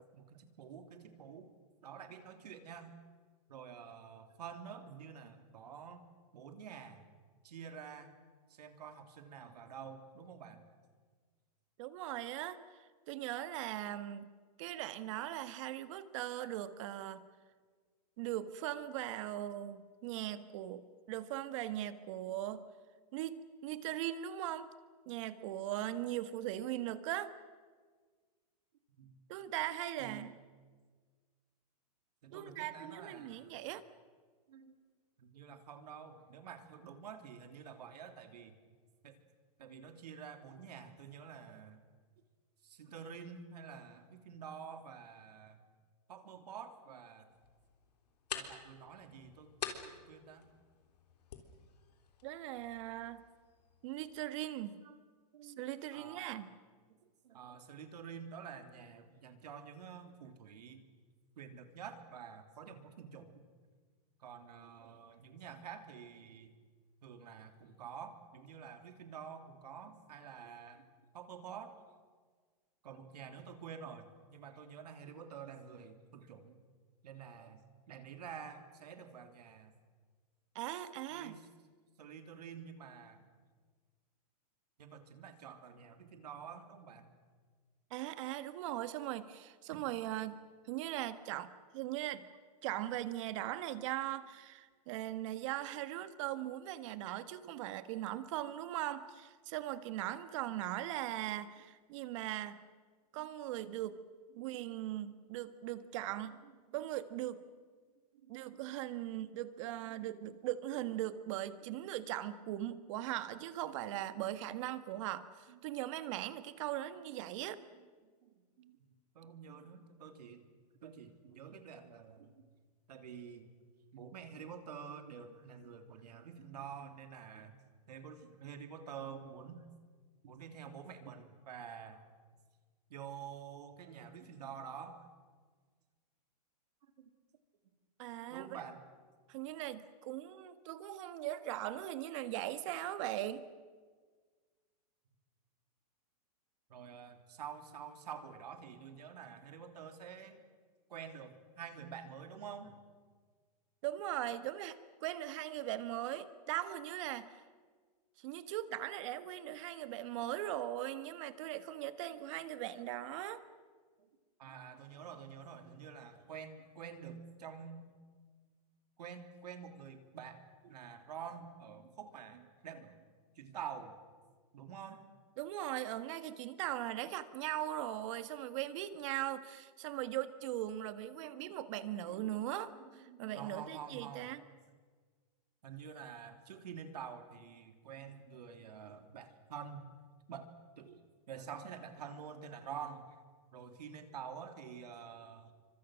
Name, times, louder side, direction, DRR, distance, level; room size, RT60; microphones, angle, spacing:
voice 1, 0.0-1.5 1.8-2.9 3.5-6.0 6.3-7.0 7.4-8.1 8.5-10.6 29.0-29.2 30.0-30.3 32.2-33.6 34.5-34.8 35.2-38.5 39.0-39.2 39.6-41.8 42.6-45.6 46.1-47.4 48.3-49.5 49.8-50.5 54.8-55.0 55.3-55.6 55.9-56.4 57.2-60.8 61.4-63.4 64.2-66.5 67.0-70.8 71.1-71.7 72.8-76.6 77.0-77.6 77.9-79.7 81.1-81.5 82.0-83.3 84.8-87.1 97.5-97.8 103.2-103.3 106.4-106.8 108.1-108.6 109.2-109.4 113.1-113.2 115.5-115.6 116.8-116.9 117.5-117.9 118.2-118.3 118.6-118.9 119.1-120.4 120.8-122.5 122.9-123.5 123.9-127.6 127.9-129.7 130.2-132.1 132.9-135.1 137.0-137.1 138.2-138.8 146.7-150.4 150.9-152.8 161.4-161.5 162.1-162.2 164.0-164.1 164.4-167.9 169.0-173.0 173.3-173.9 174.5-175.0 181.2-181.7 182.0-184.3 185.6-189.9 190.3-190.5 190.8-191.0 191.3-193.2 193.5-195.5, right 7 dB, 80° right, 7 dB, 3.2 m, -49 dB
voice 2, 11.8-12.6 13.1-14.3 14.6-17.2 18.2-20.8 21.1-22.7 23.1-24.7 25.1-27.3 29.3-30.3 32.3-33.8 52.2-53.2 53.8-54.8 55.4-56.5 80.5-81.3 87.9-92.3 92.6-102.6 103.1-104.0 104.4-106.4 106.7-107.4 108.3-117.6 138.0-138.5 139.3-143.4 153.8-157.4 158.2-163.4 175.4-184.4, right 13 dB, 50° right, 12 dB, 1.6 m, -39 dB
sound 1, 47.3-54.3, left 8 dB, 80° left, 3.6 m, -49 dB
28.5 x 25.0 x 6.5 m, 1.5 s
hypercardioid pair, 145°, 20 cm